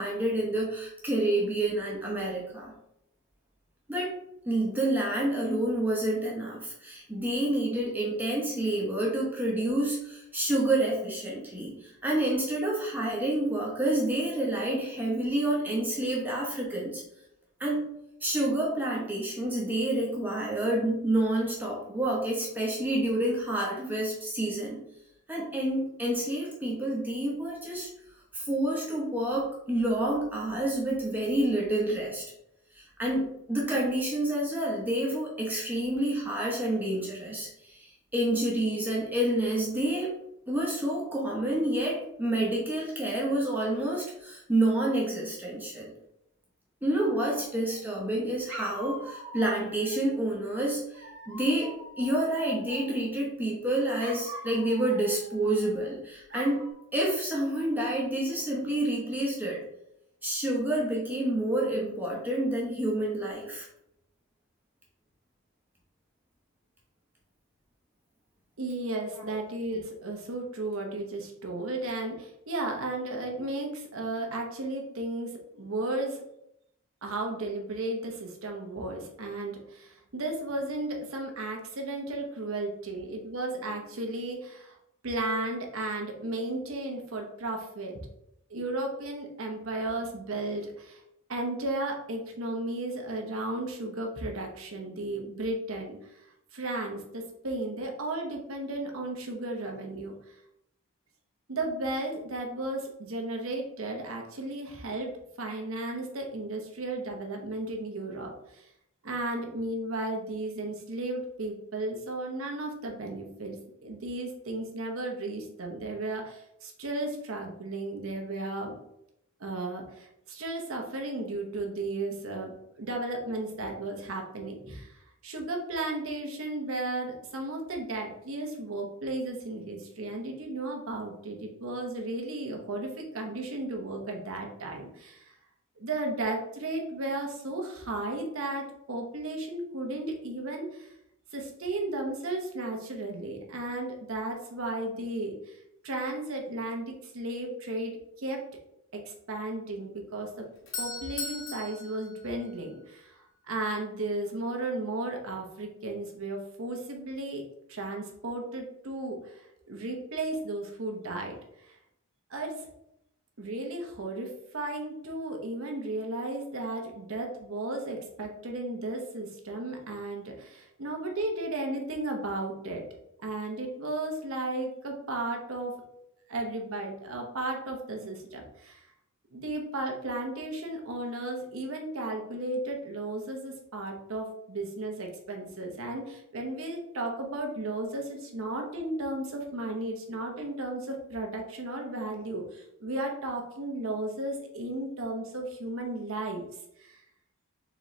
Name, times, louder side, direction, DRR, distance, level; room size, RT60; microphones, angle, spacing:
voice 1, 0.0-2.7 3.9-4.2 4.4-17.0 17.6-17.8 18.2-24.8 25.3-27.9 28.3-32.2 32.7-40.1 40.5-45.9 46.8-56.6 56.9-59.6 60.2-63.7, right 1 dB, 10° right, -4 dB, 0.8 m, -28 dB
Dog, 47.0-47.8 48.5-50.1 50.9-53.1 54.0-55.9 56.3-56.7, right 1 dB, 55° right, 1.3 m, -44 dB
voice 2, 68.6-76.2 77.0-84.8 85.0-88.1 88.5-91.0 91.3-96.0 96.5-100.1 101.5-108.6 109.0-118.8 119.4-135.3 135.8-140.9 141.3-145.6 145.8-148.4 148.9-150.5 150.8-153.1 153.5-157.4 157.7-161.4 161.6-161.8 162.3-162.7 163.4-172.9 173.2-175.7 176.3-178.9 179.3-196.5 196.8-197.0, right 2 dB, 70° right, 2 dB, 0.9 m, -34 dB
Doorbell, 150.3-153.1, left 4 dB, 60° left, 1.0 m, -39 dB
4.1 x 3.8 x 3.1 m, 0.80 s
head